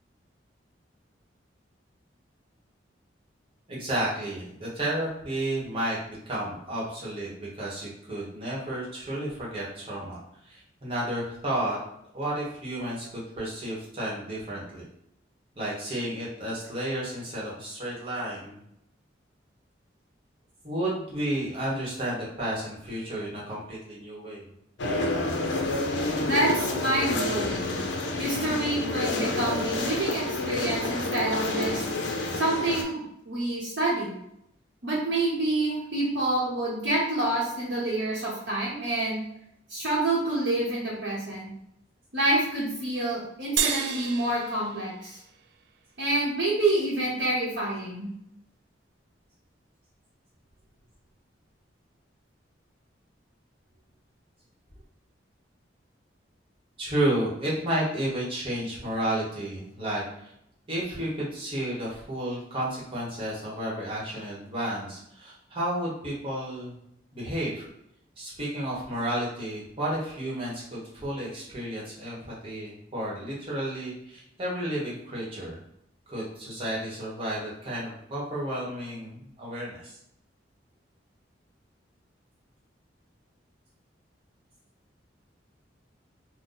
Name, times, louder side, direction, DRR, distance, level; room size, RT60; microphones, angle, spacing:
voice 1, 3.7-7.3 7.5-10.2 10.5-11.8 12.1-14.8 15.6-18.6 20.6-24.5 56.8-60.0 60.7-66.7 67.1-67.7 68.2-75.6 76.1-79.9, right 1 dB, 30° right, -6 dB, 1.0 m, -32 dB
sound 1, 24.8-32.8, left 2 dB, 75° left, 0.5 m, -29 dB
voice 2, 26.2-27.8 28.2-31.8 32.3-34.1 34.8-39.2 39.7-41.5 42.1-45.2 46.0-48.1, right 2 dB, 85° right, -10 dB, 1.0 m, -27 dB
sound 2, 43.6-46.1, right 8 dB, 65° right, 0.3 m, -32 dB
2.6 x 2.1 x 3.8 m, 0.76 s
head